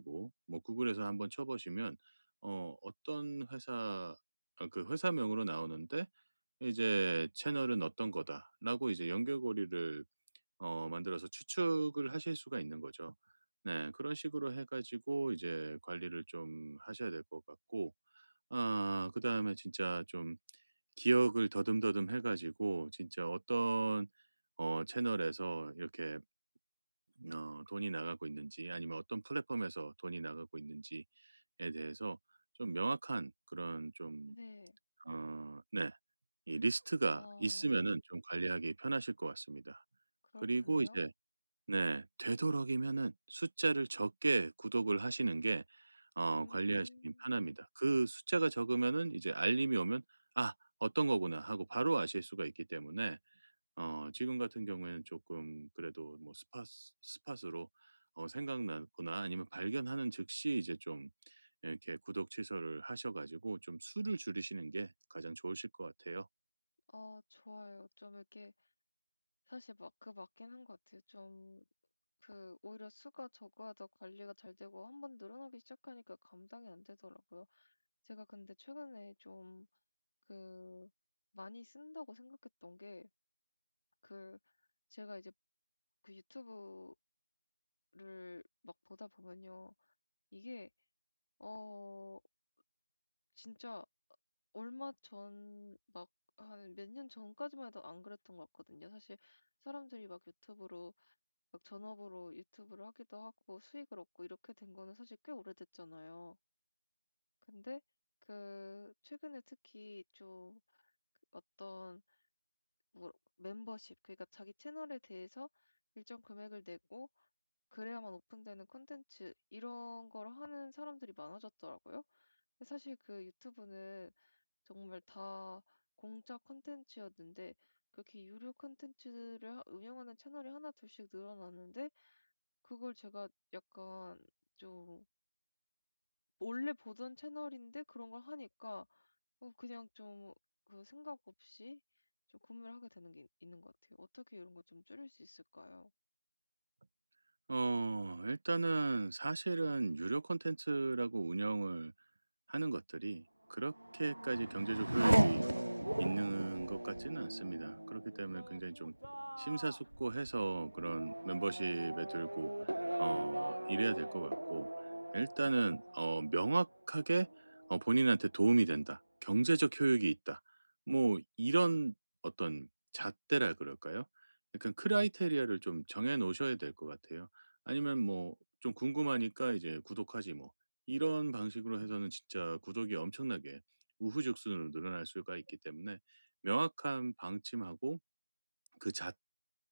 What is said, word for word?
보시고 뭐 구글에서 한번 쳐 보시면 어 어떤 회사 아 그 회사명으로 나오는데 이제 '채널은 어떤 거다.'라고 이제 연결고리를 어 만들어서 추측을 하실 수가 있는 거죠. 네. 그런 식으로 해 가지고 이제 관리를 좀 하셔야 될 것 같고 아 그다음에 진짜 좀 기억을 더듬더듬 해 가지고 진짜 어떤 어 채널에서 이렇게 어 돈이 나가고 있는지 아니면 어떤 플랫폼에서 돈이 나가고 있는지에 대해서 좀 명확한 그런 좀 네. 어 네 이 리스트가 어. 있으면은 좀 관리하기 편하실 것 같습니다. 그리고 그렇군요. 이제 네 되도록이면은 숫자를 적게 구독을 하시는 게 어 관리하시기 음. 편합니다. 그 숫자가 적으면은 이제 알림이 오면 '아 어떤 거구나.' 하고 바로 아실 수가 있기 때문에 어 지금 같은 경우에는 쪼끔 그래도 뭐 스팟 스팟으로 어 생각나거나 아니면 발견하는 즉시 이제 좀 이렇게 구독 취소를 하셔 가지고 좀 수를 줄이시는 게 가장 좋으실 것 같아요. 아 좋아요. 좀 이렇게 사실 막 그 맞긴 한 것 같아요. 좀 그 오히려 수가 적어야 더 관리가 잘 되고 한 번 늘어나기 시작하니까 감당이 안 되더라고요. 제가 근데 최근에 좀 그 많이 쓴다고 생각했던 게 그 제가 이제 그 유튜브를 막 보다 보면요. 이게 어 진짜 얼마 전 막 한 몇 년 전까지만 해도 안 그랬던 것 같거든요. 사실 사람들이 막 유튜브로 막 전업으로 유튜브를 하기도 하고 수익을 얻고 이렇게 된 거는 사실 꽤 오래됐잖아요. 근데 그 최근에 특히 좀 그 어떤 뭐 멤버십 그러니까 자기 채널에 대해서 일정 금액을 내고 그래야만 오픈되는 콘텐츠 이런 걸 하는 사람들이 많아졌더라고요. 근데 사실 그 유튜브는 정말 다 공짜 콘텐츠였는데 그렇게 유료 콘텐츠를 하 운영하는 채널이 하나 둘 씩 늘어났는데 그걸 제가 약간 좀 원래 보던 채널인데 그런 걸 하니까 어 그냥 좀 그 생각 없이 좀 구매를 하게 되는 게 있는 것 같아요. 어떻게 이런 걸 좀 줄일 수 있을까요? 어 일단은 사실은 유료 콘텐츠라고 운영을 하는 것들이 그렇게까지 경제적 효익이 있는 것 같지는 않습니다. 그렇기 때문에 굉장히 좀 심사숙고해서 그런 멤버십에 들고 어 이래야 될 것 같고 일단은 어 명확하게 어 본인한테 도움이 된다. 경제적 효익이 있다. 뭐 이런 어떤 잣대라 그럴까요? 약간 크라이테리아를 좀 정해 놓으셔야 될 것 같아요. 아니면 뭐 '좀 궁금하니까 이제 구독하지 뭐.' 이런 방식으로 해서는 진짜 구독이 엄청나게 우후죽순으로 늘어날 수가 있기 때문에 명확한 방침하고 그 잣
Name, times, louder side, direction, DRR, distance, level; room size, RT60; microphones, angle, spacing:
voice 1, 0.0-2.0 2.4-4.2 4.6-6.1 6.6-10.0 10.6-13.1 13.6-17.4 17.7-18.2 18.5-20.4 21.0-24.1 24.6-26.2 27.2-31.0 31.6-32.2 32.6-34.4 35.1-36.0 36.5-39.8 40.4-41.1 41.7-50.0 50.4-50.5 50.8-53.2 53.8-57.7 58.2-61.4 61.6-66.3 147.5-151.9 152.5-153.2 153.5-155.5 156.0-158.9 159.4-164.7 165.1-167.3 167.7-170.4 170.9-171.9 172.2-172.7 172.9-174.1 174.6-178.3 178.6-180.5 180.9-183.6 184.0-186.0 186.4-188.0 188.8-189.2, right 3 dB, 40° right, 0.5 m, -36 dB
voice 2, 34.3-34.8 37.1-38.0 40.3-41.0 46.3-47.5 66.9-68.5 69.5-71.7 72.2-77.7 78.0-79.7 80.3-80.9 81.3-83.1 84.0-84.4 84.9-85.3 86.0-86.9 87.9-89.7 90.3-90.7 91.4-92.2 93.4-93.9 94.5-96.1 96.4-101.1 101.6-106.4 107.5-107.8 108.3-110.6 111.3-112.0 112.9-113.1 113.4-117.3 117.7-124.4 124.7-127.5 127.9-132.3 132.6-134.3 134.6-135.1 136.4-139.1 139.4-140.3 140.7-141.8 142.4-145.9, left 2 dB, 45° left, 2.6 m, -50 dB
Race car auto racing / Accelerating revving vroom, 153.6-166.8 167.2-167.9, right 1 dB, 85° right, 0.8 m, -38 dB
open air
figure-of-eight pair, 170°, 0 cm